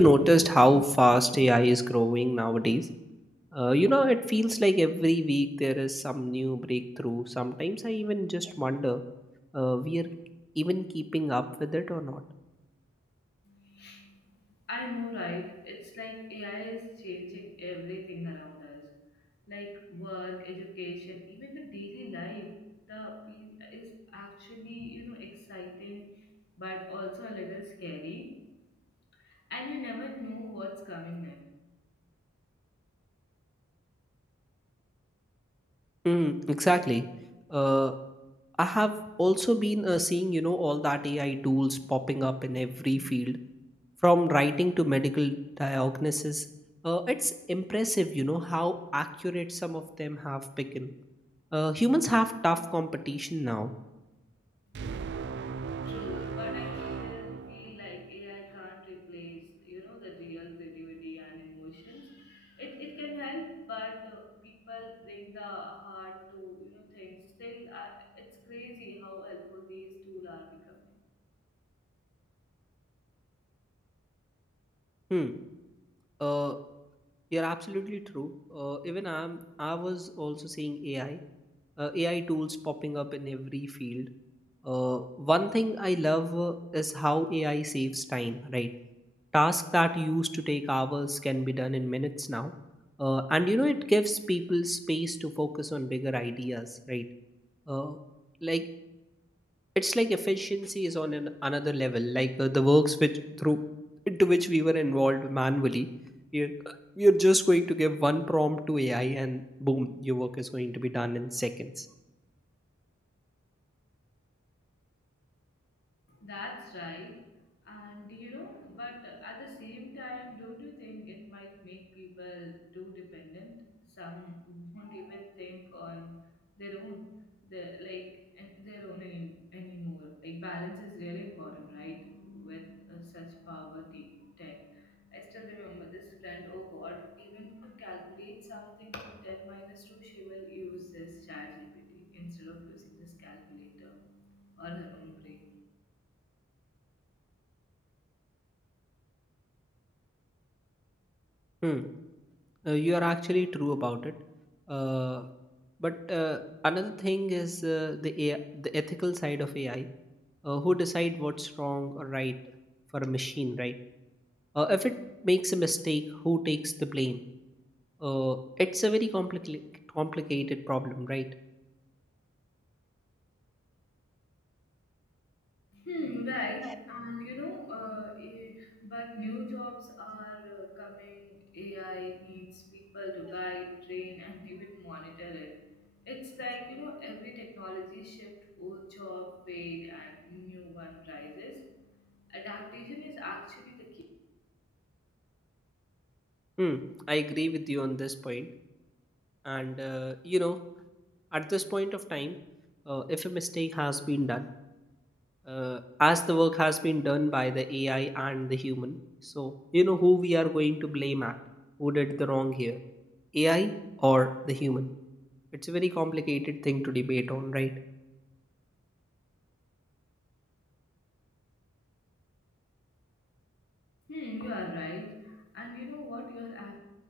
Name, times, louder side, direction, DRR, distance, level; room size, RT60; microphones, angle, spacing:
voice 1, 0.0-2.9 3.5-9.0 9.5-10.1 10.6-12.2 36.0-37.0 37.5-37.9 38.6-43.4 44.0-46.4 46.8-50.9 51.5-53.7 75.1-75.3 76.2-76.6 77.3-81.2 81.8-84.1 84.6-88.7 89.3-92.5 93.0-97.0 97.7-98.0 98.4-98.6 99.8-103.1 103.4-103.6 104.1-105.9 106.3-111.9 151.6-151.8 152.6-154.1 154.7-155.2 155.8-159.9 160.4-162.3 162.9-163.7 164.5-164.9 165.2-167.2 168.0-169.6 169.9-171.2 196.6-196.8 197.1-198.5 199.4-200.6 201.3-202.4 202.9-204.5 205.5-209.0 209.2-211.4 211.8-212.8 213.3-213.7 214.0-214.9 215.6-217.7, equal, ahead, 8 dB, 0.5 m, -28 dB
voice 2, 13.4-14.2 14.7-18.9 19.5-22.5 22.9-26.1 26.6-28.3 29.2-31.4 55.7-70.8 116.1-117.2 117.7-123.5 124.0-126.1 126.6-127.0 127.4-145.6 175.7-194.0 224.1-226.8, left 2 dB, 50° left, 2 dB, 1.7 m, -42 dB
sound 1, 54.7-58.2, right 5 dB, 55° right, 0.4 m, -37 dB
11.5 x 9.2 x 4.9 m, 1.0 s
head